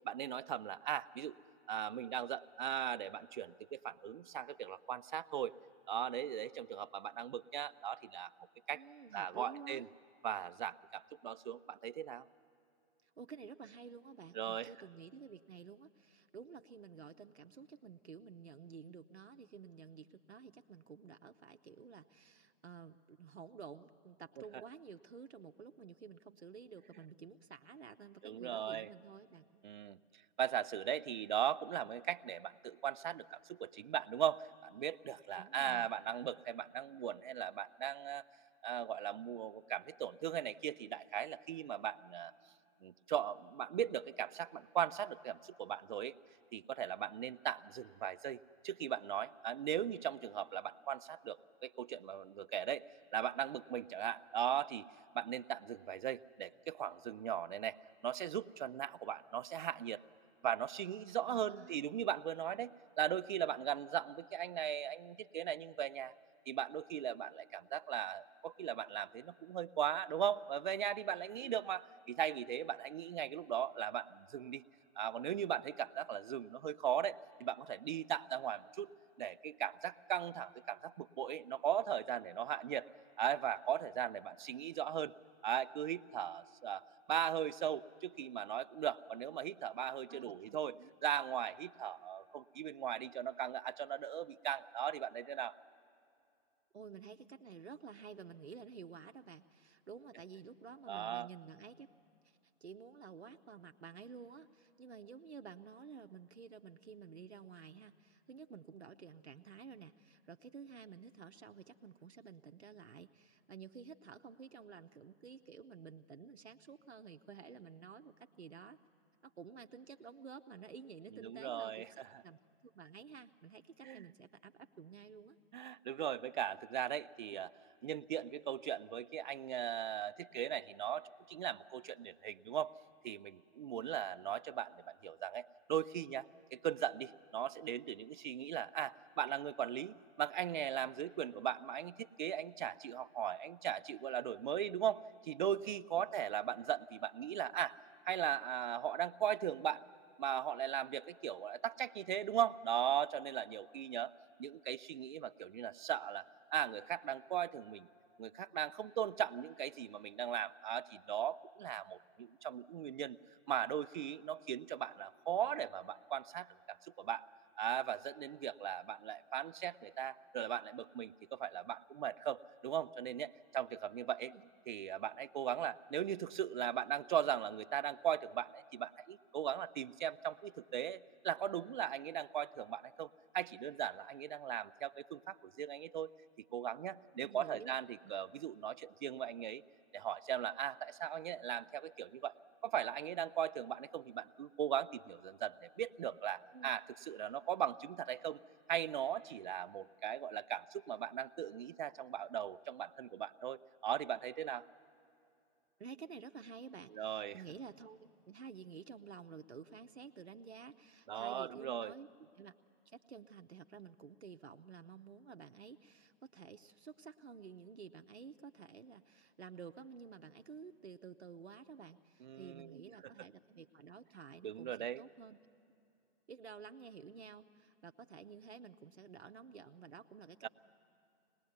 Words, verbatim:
Bạn nên nói thầm là, à, ví dụ, à, mình đang giận, à, để bạn chuyển từ cái phản ứng sang cái việc là quan sát thôi. Đó, đấy, đấy, trong trường hợp mà bạn đang bực nhá, đó thì là một cái cách Ừm, là hợp lý gọi tên luôn. và giảm cái cảm xúc đó xuống. Bạn thấy thế nào? Ô, cái này rất là hay luôn á bạn, mình Rồi, chưa từng nghĩ tới cái việc này luôn á. Đúng là khi mình gọi tên cảm xúc chắc mình, kiểu, mình nhận diện được nó, thì khi mình nhận diện được nó thì chắc mình cũng đỡ phải, kiểu là, ờ, hỗn độn, tập trung quá nhiều thứ trong một cái lúc mà nhiều khi mình không xử lý được và mình chỉ muốn xả ra tên với cái đúng người đối diện của rồi. mình thôi á bạn. Ừm, và giả sử đấy thì đó cũng là một cái cách để bạn tự quan sát được cảm xúc của chính bạn, đúng không? Bạn biết được là, Đúng à, rồi, bạn đang bực hay bạn đang buồn hay là bạn đang, a, a, gọi là, mùa cảm thấy tổn thương hay này kia, thì đại khái là khi mà bạn, à, ừm, chọn bạn biết được cái cảm giác, bạn quan sát được cái cảm xúc của bạn rồi ấy, thì có thể là bạn nên tạm dừng vài giây trước khi bạn nói. Á, nếu như trong trường hợp là bạn quan sát được cái câu chuyện mà bạn vừa kể đấy, là bạn đang bực mình chẳng hạn, đó, thì bạn nên tạm dừng vài giây để cái khoảng dừng nhỏ này này, nó sẽ giúp cho não của bạn nó sẽ hạ nhiệt và nó suy nghĩ rõ hơn. Thì đúng như bạn vừa nói đấy, là đôi khi là bạn gằn giọng với cái anh này, anh thiết kế này, nhưng về nhà thì bạn đôi khi là bạn lại cảm giác là có khi là bạn làm thế nó cũng hơi quá, đúng không? Và về nhà thì bạn lại nghĩ được mà, thì thay vì thế bạn hãy nghĩ ngay cái lúc đó là bạn dừng đi. À, còn nếu như bạn thấy cảm giác là dừng nó hơi khó đấy, thì bạn có thể đi tạm ra ngoài một chút để cái cảm giác căng thẳng, cái cảm giác bực bội ấy, nó có thời gian để nó hạ nhiệt, ấy, và có thời gian để bạn suy nghĩ rõ hơn. Ấy, cứ hít thở s à, ba hơi sâu trước khi mà nói cũng được, còn nếu mà hít thở ba hơi chưa ờ, đủ thì thôi, hiểu. ra ngoài hít thở không khí bên ngoài đi cho nó căng à, cho nó đỡ bị căng. Đó, thì bạn thấy thế nào? Ôi, mình thấy cái cách này rất là hay và mình nghĩ là nó hiệu quả đó bạn. Đúng là tại vì lúc đó mà mình mà Đó, nhìn bạn ấy chắc chỉ muốn là quát vào mặt bạn ấy luôn á. Nhưng mà giống như bạn nói là mình khi ra mình khi mình đi ra ngoài ha, thứ nhất mình cũng đổi trạng trạng thái rồi nè, rồi cái thứ hai mình hít thở sâu thì chắc mình cũng sẽ bình tĩnh trở lại. Và nhiều khi hít thở không khí trong lành, cũng cái kiểu mình bình tĩnh, mình sáng suốt hơn thì có thể là mình nói một cách gì đó, nó cũng mang tính chất đóng góp mà nó ý nhị, nó ừm, tinh đúng tế hơn rồi. cũng sẽ không làm tổn thương bạn ấy ha. Mình thấy cái cách này mình sẽ phải áp áp dụng ngay luôn á. Đúng rồi, với cả thực ra đấy thì, à, nhân tiện cái câu chuyện với cái anh, a, thiết kế này thì nó cũng chính là một câu chuyện điển hình, đúng không? Thì mình cũng muốn là nói cho bạn để bạn hiểu rằng ấy, đôi khi nha, cái cơn giận đi, nó sẽ đến từ những cái suy nghĩ là, à, bạn là người quản lý, mà cái anh này làm dưới quyền của bạn mà anh ấy thiết kế anh chả chịu học hỏi, anh chả chịu, gọi là, đổi mới, đúng không? Thì đôi khi có thể là bạn giận vì bạn nghĩ là, à, hay là, à, họ đang coi thường bạn mà họ lại làm việc cái kiểu, gọi là, tắc trách như thế, đúng không? Đó, cho nên là nhiều khi nhá, những cái suy nghĩ mà, kiểu như là, sợ là, à, người khác đang coi thường mình, người khác đang không tôn trọng những cái gì mà mình đang làm, á, thì đó cũng là một những trong những nguyên nhân mà đôi khi ấy nó khiến cho bạn là khó để mà bạn quan sát được cảm xúc của bạn. Á, và dẫn đến việc là bạn lại phán xét người ta, rồi là bạn lại bực mình thì có phải là bạn cũng mệt không, đúng không? Cho nên nhé trong trường hợp như vậy ấy, thì, à, bạn hãy cố gắng là nếu như thực sự là bạn đang cho rằng là người ta đang coi thường bạn ấy, thì bạn hãy cố gắng là tìm xem trong cái thực tế ấy, là có đúng là anh ấy đang coi thường bạn hay không? Hay chỉ đơn giản là anh ấy đang làm theo cái phương pháp của riêng anh ấy thôi. Thì cố gắng nhá, nếu Mình có thời hiểu gian thì, rồi. ờ, ví dụ nói chuyện riêng với anh ấy để hỏi xem là, à, tại sao anh ấy lại làm theo cái kiểu như vậy? Có phải là anh ấy đang coi thường bạn hay không? Thì bạn cứ cố gắng tìm hiểu dần dần để biết được là, Ừm. à, thực sự là nó có bằng chứng thật hay không? Hay nó chỉ là một cái, gọi là, cảm xúc mà bạn đang tự nghĩ ra trong bạo đầu, trong bản thân của bạn thôi. Đó, thì bạn thấy thế nào? Mình thấy cách này rất là hay á bạn. Rồi, Mình nghĩ là thôi, thay vì nghĩ trong lòng rồi tự phán xét, tự đánh giá, thay vì đó, đúng cứ rồi. nói để mà cách chân thành thì thật ra mình cũng kỳ vọng là mong muốn là bạn ấy có thể xuất xuất sắc hơn những những gì bạn ấy có thể là làm được á, nhưng mà bạn ấy cứ từ từ từ quá đó bạn. Thì mình nghĩ Ừm, là có thể là cái việc mà đối thoại nó đúng cũng rồi sẽ đấy. tốt hơn. Biết đâu lắng nghe hiểu nhau và có thể như thế mình cũng sẽ đỡ nóng giận và đó cũng là cái cách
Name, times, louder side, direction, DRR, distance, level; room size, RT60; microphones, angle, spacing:
voice 1, 0.0-1.4 1.7-5.5 5.9-8.3 8.7-8.8 9.1-9.9 10.2-12.3 14.3-14.7 28.2-28.9 29.6-30.0 30.4-38.2 38.6-42.3 42.8-46.1 46.5-48.4 48.6-52.8 53.1-54.9 55.1-57.8 58.0-60.0 60.4-66.1 66.5-74.6 75.0-78.9 79.2-82.9 83.2-85.1 85.4-90.8 91.0-95.5 100.9-101.3 121.1-122.2 123.8-124.0 125.5-127.5 127.8-132.7 133.0-147.8 148.1-149.8 150.2-154.1 154.4-156.2 156.5-157.9 158.2-163.2 163.5-167.2 167.6-174.3 174.7-183.1 183.3-186.1 186.5-189.6 189.9-192.3 192.6-198.4 198.7-204.7 206.9-207.4 211.1-211.9 222.2-222.8 224.4-225.0 230.4-230.5, right 10 dB, 45° right, 16 dB, 0.5 m, -38 dB
voice 2, 8.7-9.8 13.2-29.6 35.4-35.9 61.3-61.8 71.4-71.5 90.1-90.9 96.7-101.9 102.2-118.8 119.2-121.9 122.2-125.4 133.7-134.1 146.0-146.1 174.3-174.5 187.2-187.7 188.0-188.1 196.5-196.7 205.8-212.5 212.9-225.4 226.3-230.5, right 6 dB, 75° right, 7 dB, 0.8 m, -52 dB
24.0 x 19.5 x 9.5 m, 2.7 s
figure-of-eight pair, 125°, 33 cm